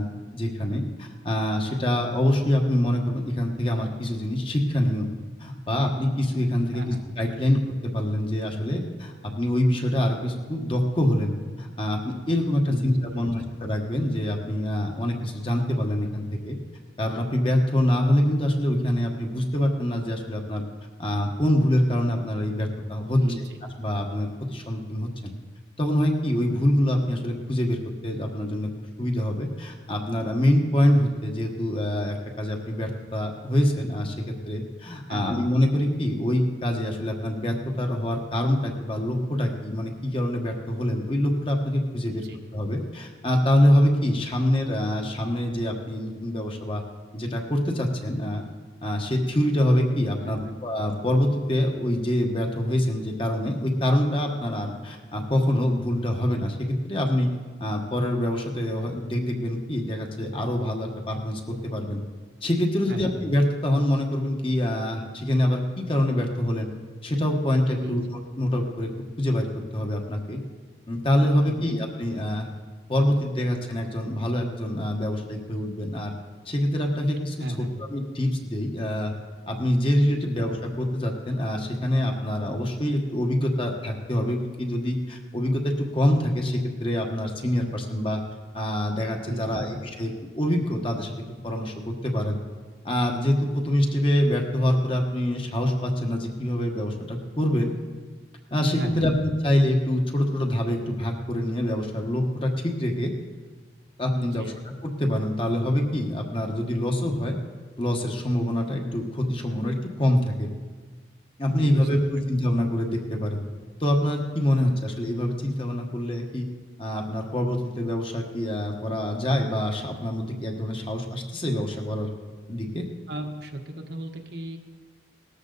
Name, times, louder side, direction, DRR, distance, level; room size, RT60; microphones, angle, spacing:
voice 1, 0.0-5.1 5.4-7.6 7.9-16.6 17.0-20.6 21.0-23.2 23.8-25.3 25.8-27.8 28.0-28.7 29.0-34.1 34.4-42.2 42.5-46.8 47.1-48.4 48.8-57.3 57.6-62.0 62.4-66.7 67.0-68.0 68.4-68.9 69.2-70.4 70.9-72.5 72.9-76.1 76.4-77.7 77.9-79.1 79.5-88.2 88.5-91.1 91.4-92.4 92.8-97.7 98.5-103.1 104.0-104.4 104.8-107.4 107.8-110.5 111.4-113.4 113.8-116.5 116.8-122.1 122.5-122.8, left 1 dB, 30° left, 2 dB, 1.4 m, -25 dB
voice 2, 12.7-13.6 23.2-23.6 35.1-35.4 42.0-42.4 50.2-50.6 62.9-63.1 67.8-68.0 71.4-71.7 77.4-77.7 80.1-80.2 89.2-89.6 98.7-99.1 104.1-104.5 111.5-111.9 123.1-124.6, right 1 dB, 60° right, 3 dB, 1.3 m, -36 dB
18.5 x 13.5 x 4.0 m, 1.5 s
head